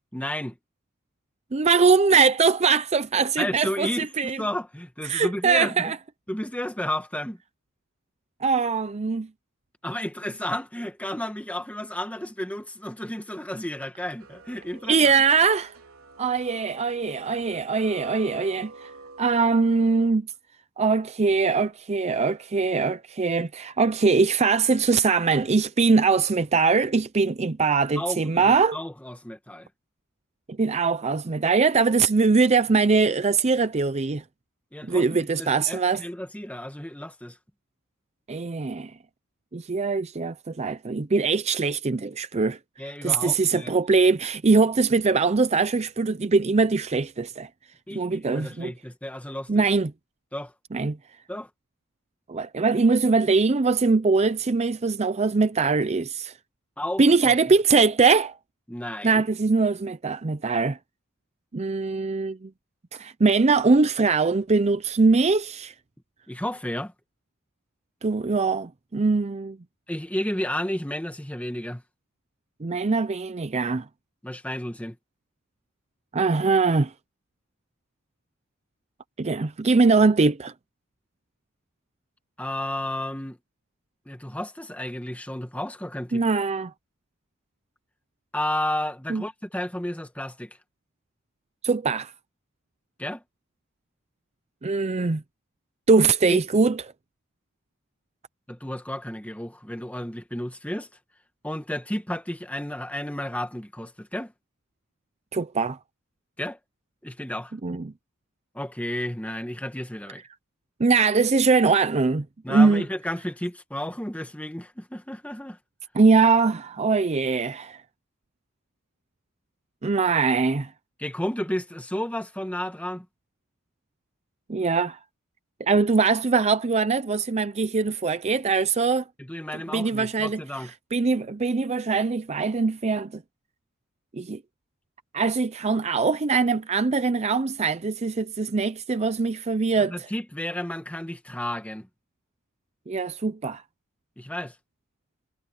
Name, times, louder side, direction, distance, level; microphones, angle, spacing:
voice 1, 0.1-0.6 3.4-5.9 6.3-7.4 9.8-15.1 28.0-29.7 34.7-37.4 42.8-43.7 47.9-49.6 50.3-50.5 51.3-51.5 56.8-57.3 58.7-59.2 66.3-66.9 69.9-71.8 74.2-75.0 82.4-83.4 84.1-86.2 88.3-90.6 93.0-93.2 96.3-96.4 98.5-100.9 101.4-104.3 106.4-106.6 107.0-107.5 108.5-110.2 112.4-115.6 121.0-123.1 129.2-130.7 139.8-141.9 144.2-144.6, left 1 dB, 5° left, 1.7 m, -32 dB
voice 2, 1.5-4.4 5.0-6.0 8.4-9.3 14.9-15.7 16.2-18.9 19.2-20.3 20.8-28.8 30.6-34.2 34.8-36.0 38.3-38.9 39.5-42.6 43.0-47.5 47.9-48.7 49.5-49.9 50.7-51.0 52.3-56.3 57.0-58.3 59.0-60.8 61.5-62.5 62.9-65.7 68.0-69.6 72.6-73.9 76.1-76.9 79.2-80.5 86.1-86.7 89.1-89.2 91.6-92.1 94.6-95.2 95.9-96.8 105.3-105.8 107.6-107.9 110.8-112.8 115.9-117.8 119.8-120.7 124.5-125.0 125.6-129.0 129.7-130.4 130.9-133.2 134.1-134.4 135.1-139.9 142.9-143.6, right 4 dB, 30° right, 0.5 m, -22 dB
sound 1, 14.2-20.1, right 3 dB, 90° right, 4.7 m, -47 dB
head